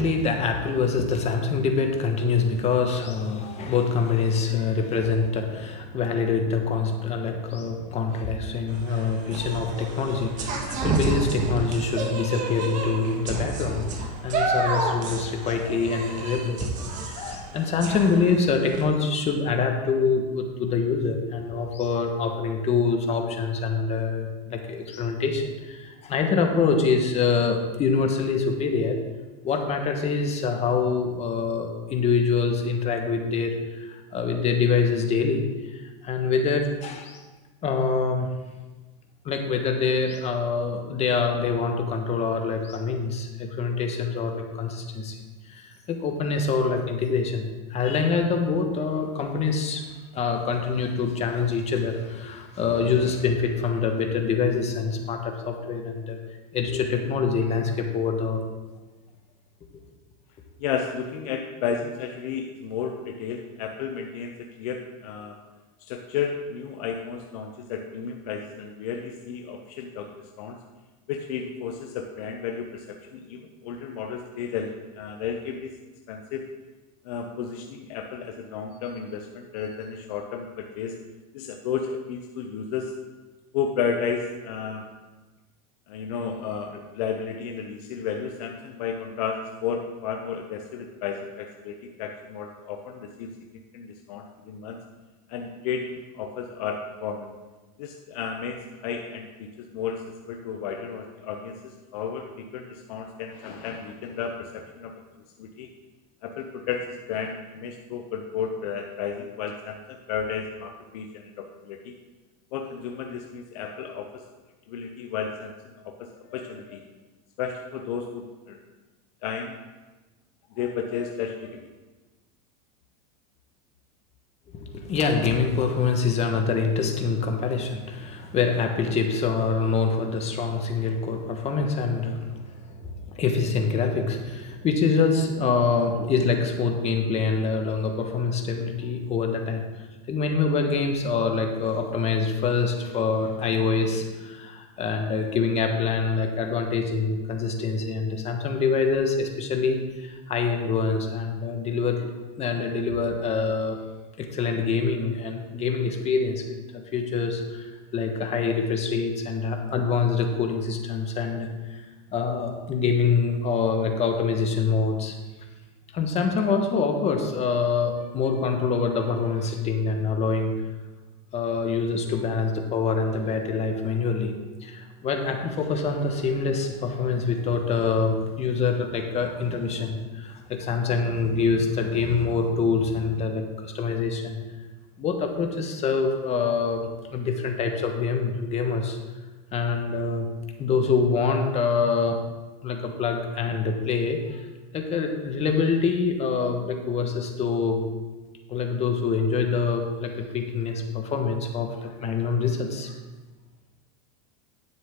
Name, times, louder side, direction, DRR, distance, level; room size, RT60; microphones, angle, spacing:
voice 1, 0.0-29.0 29.4-35.4 35.7-37.2 37.6-38.3 39.2-45.2 45.5-49.8 50.1-56.2 56.5-58.4 124.5-139.6 140.1-152.1 152.4-153.8 154.2-161.8 162.1-165.1 165.9-170.5 171.3-174.3 174.6-184.4 185.0-189.0 189.5-190.3 190.6-192.2 192.6-194.5 194.7-197.9 198.5-202.9, left 5 dB, 35° left, 4 dB, 1.3 m, -25 dB
sound 1, 8.7-18.8, right 3 dB, 40° right, 1.6 m, -30 dB
voice 2, 60.6-65.4 65.8-70.6 71.1-75.7 76.1-76.5 77.0-81.0 81.3-82.9 83.5-84.9 85.9-93.3 93.7-94.8 95.3-97.3 97.8-104.9 105.4-105.7 106.2-111.9 112.5-114.2 114.7-116.8 117.4-118.6 119.2-119.6 120.5-121.7, left 7 dB, 70° left, 3 dB, 0.8 m, -33 dB
9.7 x 7.6 x 3.7 m, 1.2 s
supercardioid pair, 120°, 20 cm